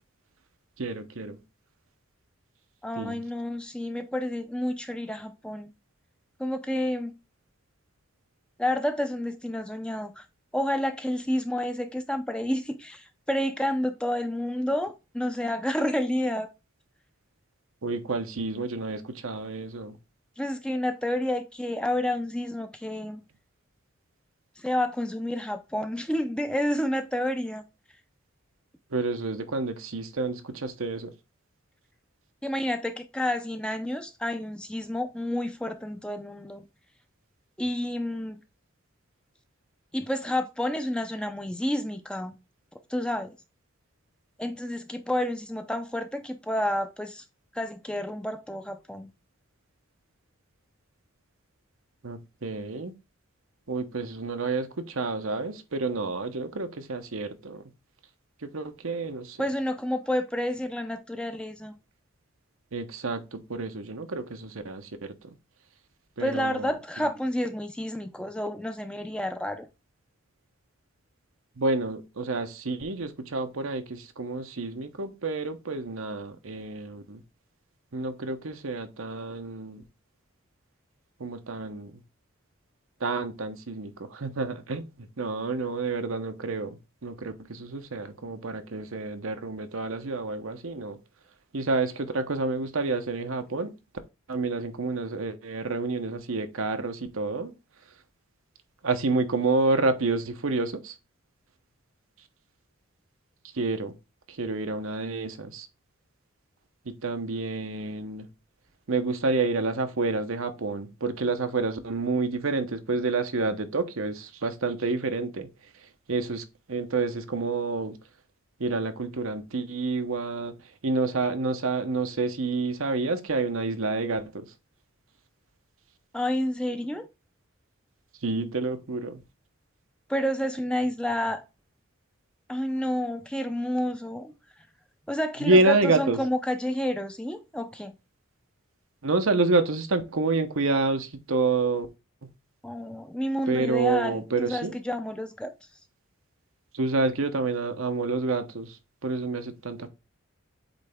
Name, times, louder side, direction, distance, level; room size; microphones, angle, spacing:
voice 1, 0.8-1.4 3.0-3.2 17.8-20.0 28.9-31.1 52.0-52.9 53.7-57.6 58.4-59.4 62.7-65.3 66.2-66.7 67.0-67.1 71.6-77.2 77.9-79.8 81.2-82.0 83.0-86.8 87.0-91.0 91.5-93.7 94.3-97.5 98.8-101.0 103.5-103.9 104.3-105.7 106.9-108.3 108.9-115.5 116.1-118.0 118.6-120.5 120.8-124.5 128.2-129.2 135.4-136.2 139.0-141.9 143.5-144.7 146.7-148.8 149.0-149.9, right 3 dB, 75° right, 0.9 m, -28 dB
voice 2, 2.8-5.7 6.4-7.1 8.6-10.3 10.5-16.5 20.4-23.2 24.6-27.6 32.4-36.6 37.6-38.4 39.9-42.3 42.9-43.4 44.4-47.2 47.5-49.1 59.4-61.7 66.2-69.7 126.1-127.1 130.1-131.4 132.5-134.3 135.1-137.9 142.6-145.5, left 1 dB, 5° left, 0.6 m, -29 dB
8.1 x 3.3 x 3.5 m
head